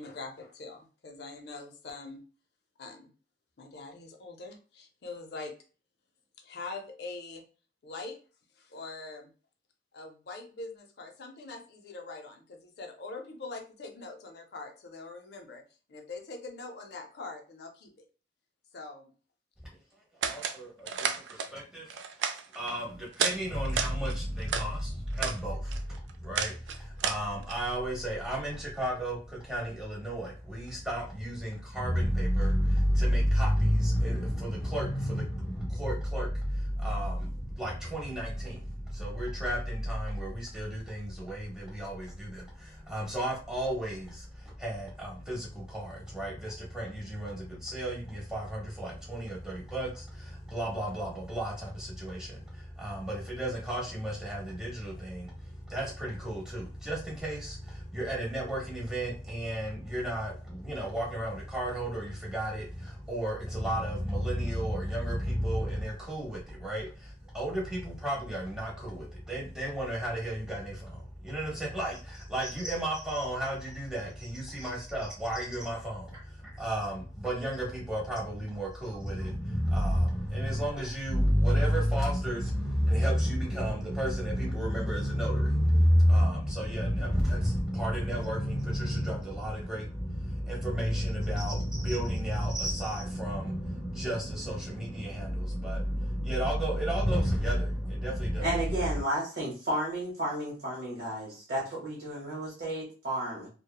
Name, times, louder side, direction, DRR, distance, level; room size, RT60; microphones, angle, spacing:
voice 1, 0.0-2.2 2.8-3.1 3.6-5.6 6.4-7.4 7.8-8.2 8.6-9.3 9.9-15.6 15.9-18.1 18.7-19.1, left 3 dB, 60° left, 4 dB, 0.5 m, -43 dB
voice 2, 20.2-98.9, equal, 5° right, -4 dB, 0.9 m, -31 dB
sound 1, 20.2-20.6 20.9-21.5 21.9-22.7 23.1-23.4 23.6-24.7 25.1-25.4 25.7-27.5, right 6 dB, 80° right, 0.3 m, -32 dB
voice 3, 98.4-103.5, right 1 dB, 60° right, -5 dB, 0.9 m, -33 dB
2.9 x 2.1 x 2.2 m, 0.36 s
head